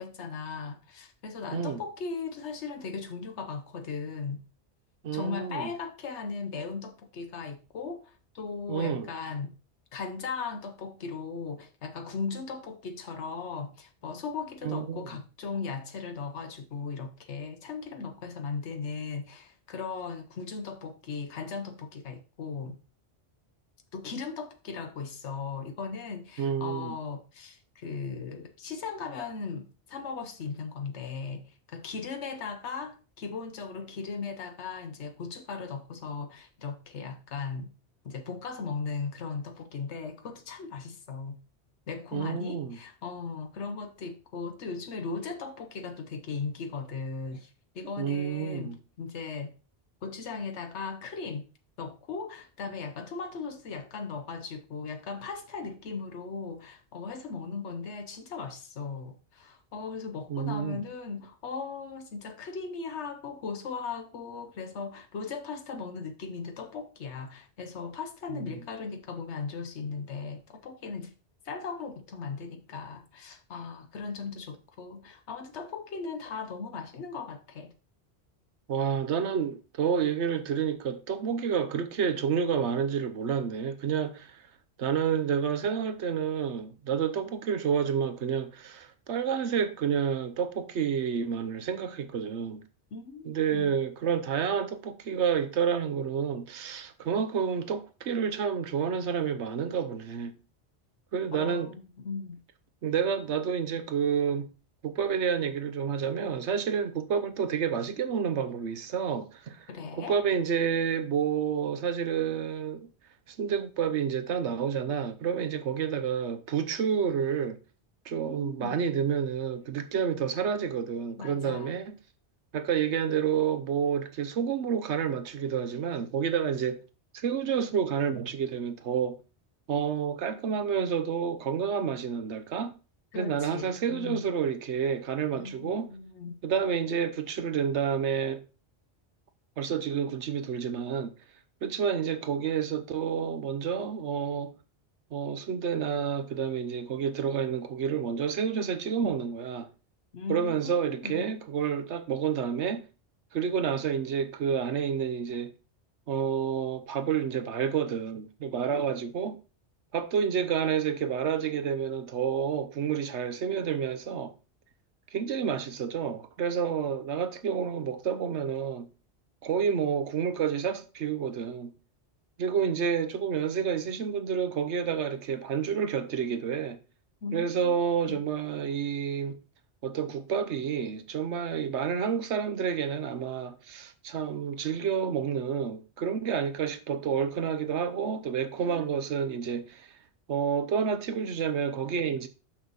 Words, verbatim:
있잖아. 그래서 난 음, 떡볶이도 사실은 되게 종류가 많거든. 정말 음, 빨갛게 하는 매운 떡볶이가 있고, 또 음, 약간 간장 떡볶이로 약간 궁중 떡볶이처럼 뭐 소고기도 넣고 음, 각종 야채를 넣어가지고 이렇게 참기름 넣고 해서 만드는 그런 궁중 떡볶이, 간장 떡볶이가 있고, 또 기름 떡볶이라고 있어. 이거는 음, 어 그 시장 가면 사 먹을 수 있는 건데, 그러니까 기름에다가 기본적으로 기름에다가 이제 고춧가루 넣고서 이렇게 약간 이제 볶아서 먹는 그런 떡볶이인데 그것도 참 맛있어. 매콤하니? 음. 어, 그런 것도 있고, 또 요즘에 로제 떡볶이가 또 되게 인기거든. 이거는 음, 이제 고추장에다가 크림 넣고, 그다음에 약간 토마토 소스 약간 넣어가지고, 약간 파스타 느낌으로 어, 해서 먹는 건데, 진짜 맛있어. 어, 그래서 먹고 음, 나면은, 어, 진짜 크리미하고 고소하고, 그래서 로제 파스타 먹는 느낌인데 떡볶이야. 그래서 파스타는 음, 밀가루니까 몸에 안 좋을 수 있는데, 떡볶이는 쌀떡으로 보통 만드니까, 아, 그런 점도 좋고, 아무튼 떡볶이는 다 너무 맛있는 것 같아. 와, 나는 더 얘기를 들으니까 떡볶이가 그렇게 종류가 많은지를 몰랐네. 그냥 나는 내가 생각할 때는 나도 떡볶이를 좋아하지만 그냥 빨간색 그냥 떡볶이만을 생각했거든. 음, 근데 그런 다양한 떡볶이가 있다라는 거는 그만큼 떡볶이를 참 좋아하는 사람이 많은가 보네. 그 나는 어, 음, 내가 나도 이제 그 국밥에 대한 얘기를 좀 하자면 사실은 국밥을 또 되게 맛있게 먹는 방법이 있어. 그래? 국밥에 이제 뭐 사실은 순대국밥이 이제 딱 나오잖아. 그러면 이제 거기에다가 부추를 좀 음, 많이 넣으면은 그 느끼함이 더 사라지거든. 그런 맞아. 다음에 아까 얘기한 대로 뭐 이렇게 소금으로 간을 맞추기도 하지만 거기다가 이제 새우젓으로 간을 맞추게 되면 더 어, 깔끔하면서도 건강한 맛이 난달까? 그래서 나는 항상 그렇지. 음, 새우젓으로 이렇게 간을 맞추고 음, 그다음에 이제 부추를 낸 다음에 벌써 지금 군침이 돌지만 그렇지만 이제 거기에서 또 먼저 어, 어, 순대나 그다음에 이제 거기에 들어가 있는 고기를 먼저 새우젓에 찍어 먹는 거야. 그러면서 이렇게 음, 그걸 딱 먹은 다음에 그리고 나서 이제 그 안에 있는 이제 어 밥을 이제 말거든. 그리고 말아가지고 밥도 이제 그 안에서 이렇게 말아지게 되면은 더 국물이 잘 스며들면서 굉장히 맛있어져. 그래서 나 같은 경우는 먹다 보면은 거의 뭐 국물까지 싹싹 비우거든. 그리고 이제 조금 연세가 있으신 분들은 거기에다가 이렇게 반주를 곁들이기도 해. 그래서 음, 정말 이 어떤 국밥이 정말 이 많은 한국 사람들에게는 아마 참 즐겨 먹는 그런 게 아닐까 싶어. 또 얼큰하기도 하고 또 매콤한 것은 이제 어, 또 하나 팁을 주자면 거기에 이제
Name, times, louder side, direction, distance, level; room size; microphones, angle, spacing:
voice 1, 0.0-4.4 5.1-9.5 9.9-22.7 23.9-37.7 38.0-41.4 41.9-49.5 50.0-51.5 51.8-71.1 71.4-77.7 92.9-93.7 101.3-102.4 109.7-110.2 118.1-118.8 121.2-121.7 133.1-134.3 135.3-136.4 150.1-151.3 177.2-177.7 178.1-178.2, left 5 dB, 85° left, 1.2 m, -37 dB
voice 2, 1.5-1.8 5.0-5.7 8.7-9.1 14.6-15.1 26.4-27.0 42.1-42.8 48.0-48.8 60.3-60.8 68.3-68.4 78.7-84.4 84.8-92.6 93.2-100.4 101.1-101.7 102.8-104.5 104.8-109.7 110.0-112.9 113.3-117.6 118.1-122.0 122.5-126.8 127.1-129.2 129.7-132.7 133.1-135.9 136.4-138.4 139.6-141.1 141.6-144.5 145.1-149.7 150.3-152.9 153.3-155.5 156.1-159.4 159.9-164.3 165.1-168.9 169.4-171.7 172.4-176.8 177.3-179.4 179.8-189.9 190.3-192.3, right 7 dB, 85° right, 1.1 m, -29 dB
6.2 x 5.9 x 4.0 m
omnidirectional pair, 1.1 m